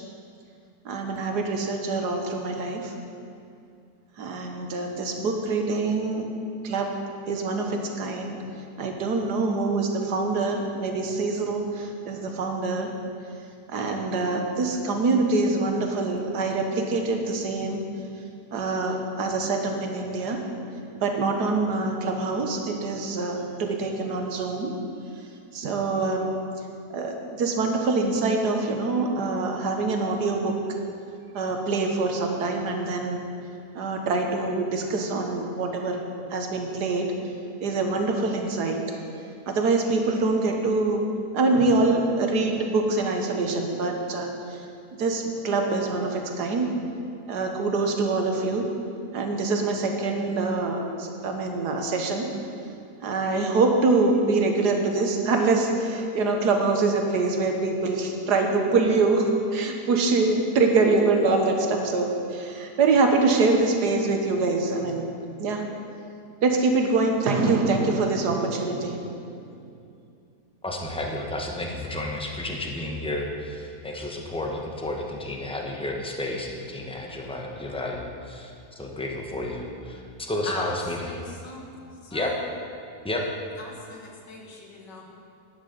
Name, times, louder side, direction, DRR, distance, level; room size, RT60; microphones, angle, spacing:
voice 1, 0.9-2.9 4.2-6.3 6.6-6.9 7.3-8.4 8.8-12.9 13.7-17.8 18.2-18.3 18.5-20.4 20.9-24.7 25.5-26.3 26.9-30.6 31.3-33.2 33.8-36.0 36.3-37.1 37.6-39.0 39.5-41.1 41.3-44.6 45.0-46.7 47.3-48.7 49.1-52.3 53.0-65.1 65.4-65.6 66.4-69.1, right 3 dB, 70° right, 3 dB, 1.7 m, -25 dB
voice 2, 70.6-81.0 82.1-82.3 83.0-83.2, left 1 dB, 5° left, 0 dB, 0.8 m, -32 dB
voice 3, 81.0-81.7 82.0-82.4 83.6-85.1, left 3 dB, 90° left, -1 dB, 2.3 m, -39 dB
11.0 x 9.6 x 5.2 m, 2.5 s
omnidirectional pair, 1.8 m